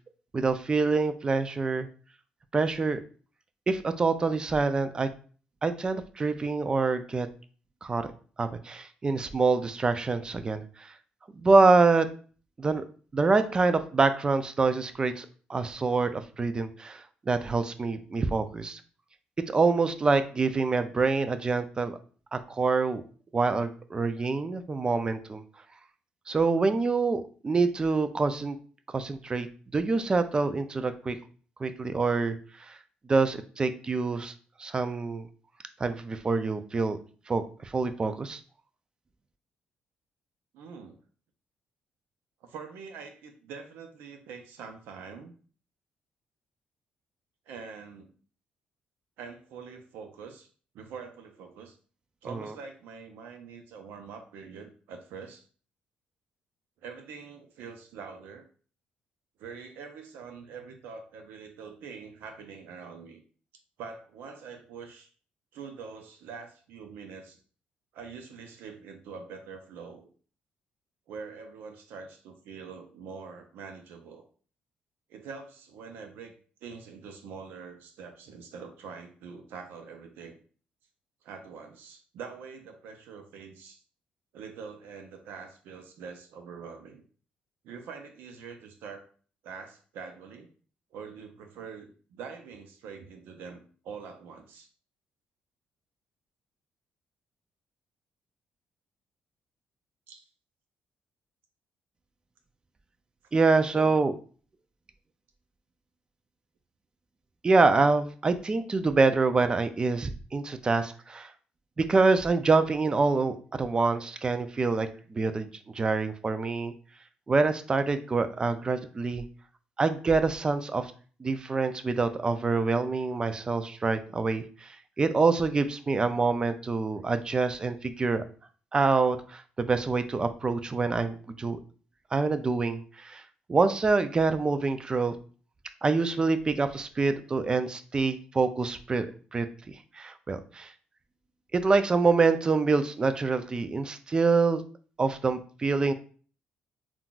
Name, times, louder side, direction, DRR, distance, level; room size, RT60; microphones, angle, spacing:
voice 1, 0.3-1.9 2.5-3.0 3.7-5.1 5.6-7.3 7.8-8.1 8.4-10.9 11.4-12.1 12.6-12.8 13.1-18.8 19.5-22.0 22.3-23.0 23.3-25.4 26.3-28.6 28.9-29.5 29.7-31.2 31.6-32.8 33.1-34.3 34.6-35.3 35.8-37.0 37.3-38.4 52.3-52.5 103.3-104.1 107.4-111.3 111.8-115.5 115.7-116.7 117.3-119.2 119.8-120.9 121.2-128.2 128.7-131.6 132.1-133.2 133.5-135.1 135.8-139.1 139.3-140.7 141.5-144.6 145.0-145.9, right 4 dB, 25° right, 10 dB, 0.3 m, -26 dB
voice 2, 40.5-41.0 42.4-45.4 47.5-48.1 49.2-50.5 50.7-51.8 52.2-55.5 56.8-58.5 59.4-63.2 63.8-65.1 65.5-67.4 67.9-70.1 71.1-74.2 75.1-76.3 76.6-80.4 81.2-83.8 84.3-87.0 87.6-89.1 89.4-90.5 90.9-94.7 100.1-100.3 103.7-104.0, right 5 dB, 85° right, 5 dB, 0.6 m, -44 dB
3.8 x 2.3 x 2.3 m, 0.41 s
cardioid pair, 90°, 3 cm